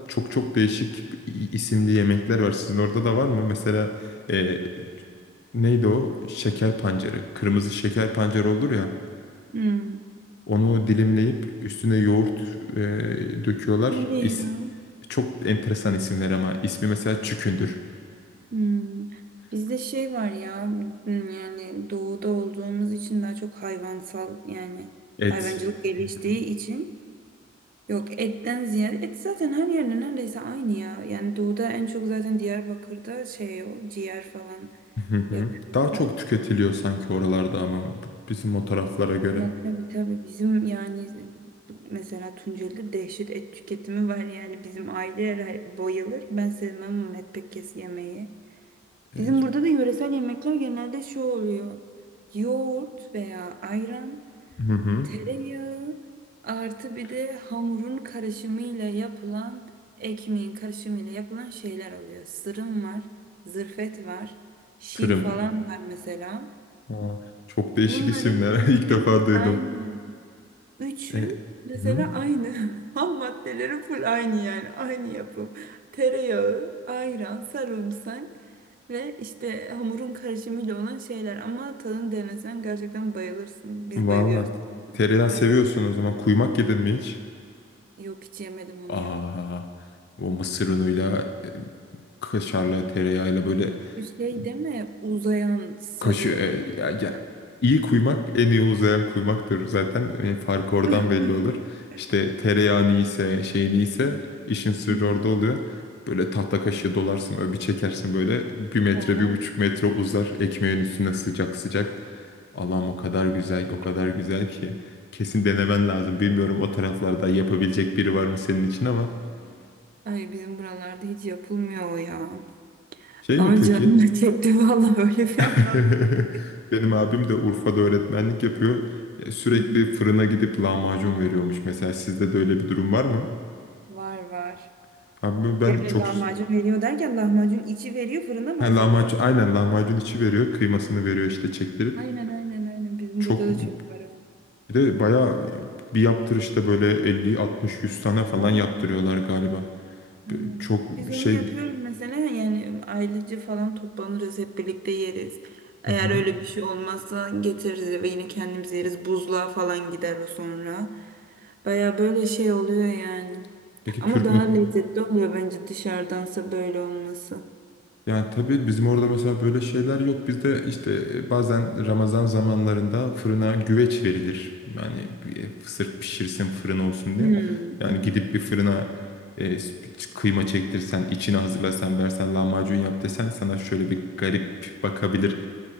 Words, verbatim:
çok çok değişik isimli yemekler var. Sizin orada da var mı? Mesela e, neydi o? Şeker pancarı. Kırmızı şeker pancarı olur ya. Hmm. Onu dilimleyip üstüne yoğurt e, döküyorlar. İs, çok enteresan isimler ama ismi mesela çükündür. Hmm. Bizde şey var ya, yani doğuda olduğumuz için daha çok hayvansal, yani Et. hayvancılık geliştiği için yok, etten ziyade et zaten her yerde neredeyse aynı ya. Yani doğuda en çok zaten Diyarbakır'da şey o ciğer falan yapıyor. Daha çok tüketiliyor sanki oralarda ama bizim o taraflara göre. Ya, tabii tabii bizim yani mesela Tunceli'de dehşet et tüketimi var, yani bizim aile bayılır. Ben sevmem ama et pek kes yemeği. Bizim evet. burada da yöresel yemekler genelde şu oluyor. Yoğurt veya ayran, hı hı. tereyağı artı bir de hamurun karışımıyla yapılan, ekmeğin karışımıyla yapılan şeyler oluyor. Sırım var, zırfet var, şiş falan var mesela. Aa, çok değişik Bunların isimler. İlk defa duydum. Aynı. Üçü e, mesela hı. aynı. Ham maddeleri full aynı yani. Aynı yapım. Tereyağı, ayran, sarımsak ve işte hamurun karışımıyla olan şeyler. Ama tadını denesen gerçekten bayılırsın. Biz Vallahi. bayılıyoruz. Tereyağı seviyorsun o zaman. Kuymak yedin mi hiç? Yok, hiç yemedim onu. Aa, o mısır unuyla, kaşarla, tereyağıyla böyle şey deme, uzayan kaşı e, ya, ya, iyi kuymak en iyi uzayan kuymaktır zaten. E, farkı oradan belli olur. İşte tereyağı neyse, şey neyse işin sırrı orada oluyor. Böyle tahta kaşığı dolarsın, öyle bir çekersin, böyle bir metre, bir buçuk metre uzar ekmeğin üstüne sıcak sıcak. Allah'ım o kadar güzel, o kadar güzel ki kesin denemen lazım. Bilmiyorum o taraflarda yapabilecek biri var mı senin için ama. Ay bizim buralarda hiç yapılmıyor o ya. Şey mi Ama peki? canım çekti valla böyle bir Benim abim de Urfa'da öğretmenlik yapıyor. E, Sürekli fırına gidip lahmacun veriyormuş. Mesela sizde de öyle bir durum var mı? Var var. Abi ben Böyle çok... lahmacun veriyor derken lahmacun içi veriyor, fırına mı Ha, atıyor? lahmacun, aynen lahmacun içi veriyor. Kıymasını veriyor işte çektirip. Aynen aynen aynen. Bizim Çok burada da çok var. bir de bayağı bir yaptırışta böyle elli altmış yüz tane falan yaptırıyorlar galiba. Çok Biz onu şey yapıyoruz mesela, yani ailece falan toplanırız, hep birlikte yeriz. Eğer öyle bir şey olmazsa getiririz ve yine kendimiz yeriz. Buzluğa falan gider o sonra. Baya böyle şey oluyor yani. Peki Ama Türk daha mü? lezzetli oluyor bence dışarıdansa böyle olması. Yani tabii bizim orada mesela böyle şeyler yok. Bizde işte bazen Ramazan zamanlarında fırına güveç verilir. Yani bir sırf pişirsin, fırın olsun diye. Hmm. Yani gidip bir fırına e, kıyma çektirsen, içine hazırlasan, versen, lahmacun yap desen sana şöyle bir garip bakabilir.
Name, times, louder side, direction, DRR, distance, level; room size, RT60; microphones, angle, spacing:
voice 1, 0.1-4.9 5.5-8.9 10.5-14.3 15.1-17.8 25.2-25.5 35.0-38.0 38.3-39.5 49.1-49.3 54.6-55.1 65.0-65.2 66.9-67.2 67.6-69.6 71.1-71.3 71.8-72.1 84.0-84.5 84.9-87.2 88.9-89.7 90.2-91.7 92.2-93.9 94.4-94.5 96.0-97.2 97.6-101.6 102.0-104.2 104.5-105.7 106.1-112.2 112.5-114.8 115.1-119.1 123.3-123.9 125.4-128.9 129.2-133.3 135.2-136.1 138.6-142.0 143.3-143.7 144.7-149.7 150.3-151.5 155.9-156.2 163.9-164.4 168.1-177.3 177.8-178.9 179.4-179.7 180.0-185.5, left 3 dB, 60° left, 8 dB, 0.5 m, -23 dB
voice 2, 9.5-10.0 13.9-14.7 18.5-19.2 19.5-24.9 25.3-26.9 27.9-34.7 35.3-36.1 39.3-48.3 49.2-51.8 52.3-54.2 55.0-56.0 56.4-59.7 60.0-63.1 63.4-64.3 64.8-66.5 67.9-69.0 69.3-70.0 70.8-71.4 71.6-78.3 78.9-84.5 84.9-85.0 85.3-85.5 88.0-89.2 94.0-96.4 100.9-101.5 104.9-105.2 108.9-109.4 120.1-122.4 123.0-126.1 129.5-129.9 133.9-134.7 135.6-139.1 142.0-143.6 143.9-144.2 148.4-148.9 150.3-150.7 151.0-163.5 163.9-167.5 177.2-178.1, right 3 dB, 45° right, 12 dB, 0.4 m, -28 dB
12.5 x 11.0 x 3.5 m, 2.3 s
head